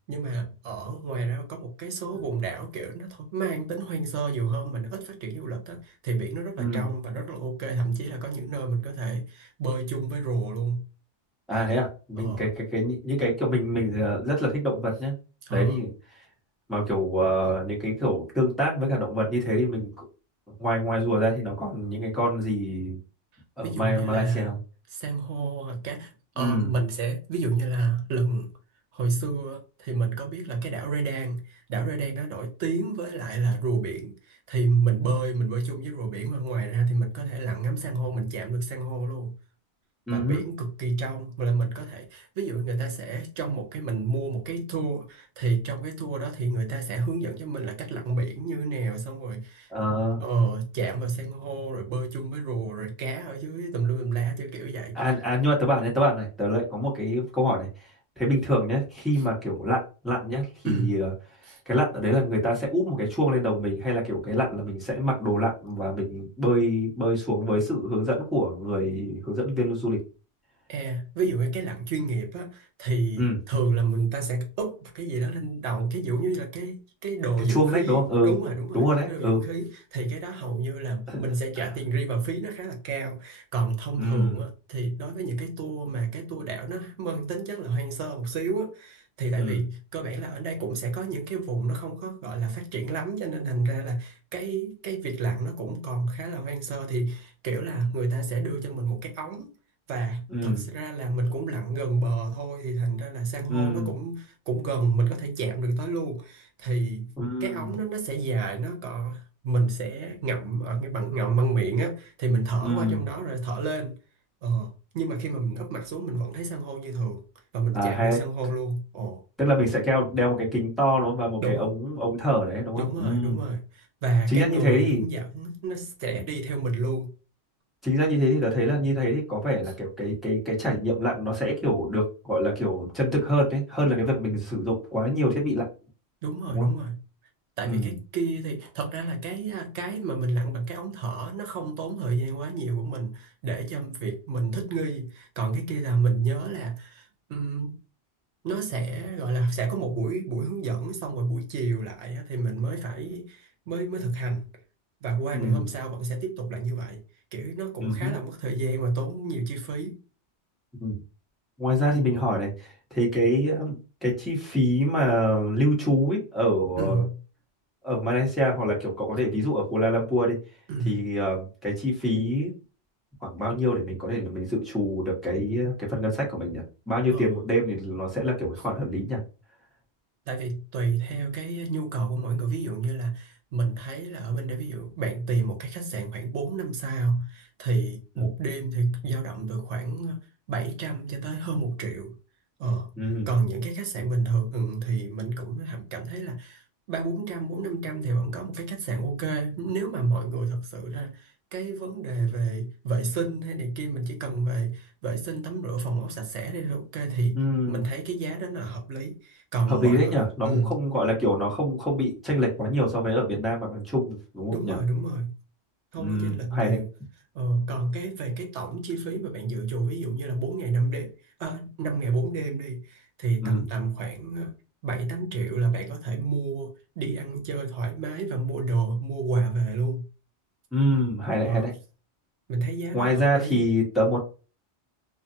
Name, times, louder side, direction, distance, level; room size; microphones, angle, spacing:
voice 1, 0.1-10.8 12.2-12.5 15.4-15.8 23.6-24.6 24.9-28.5 28.9-39.4 40.1-49.7 50.2-55.1 60.6-60.9 61.5-61.6 70.7-99.5 99.9-107.1 107.4-114.0 114.4-117.2 117.5-119.2 121.4-121.7 122.8-127.1 136.2-137.0 137.6-147.8 148.4-154.4 155.0-157.0 157.3-160.0 166.8-167.2 170.7-171.1 177.1-177.3 180.3-192.1 192.6-192.9 193.3-210.8 214.5-215.3 215.9-216.9 217.3-221.1 221.4-224.5 224.8-230.1 231.4-231.8 232.5-233.6, right 4 dB, 75° right, 1.0 m, -29 dB
voice 2, 11.5-15.1 15.5-15.9 16.7-20.0 20.6-23.0 23.6-24.6 26.4-26.7 40.1-40.4 49.7-50.2 54.9-57.7 58.2-61.1 61.7-70.0 73.2-73.4 77.5-78.3 78.7-79.4 81.1-81.2 81.6-81.7 84.0-84.4 89.4-89.6 100.3-100.7 103.5-103.9 107.2-107.7 112.6-113.0 117.7-118.2 119.4-123.4 124.3-125.0 127.8-135.7 136.5-136.7 137.6-138.0 155.3-155.7 157.8-158.2 160.8-161.0 161.6-167.0 167.8-170.4 170.9-172.5 173.2-179.2 188.2-188.3 193.0-193.3 207.3-207.8 209.7-214.8 216.0-216.8 223.4-223.6 230.7-231.7 232.9-234.2, equal, ahead, 1.0 m, -25 dB
2.5 x 2.4 x 2.6 m
omnidirectional pair, 1.2 m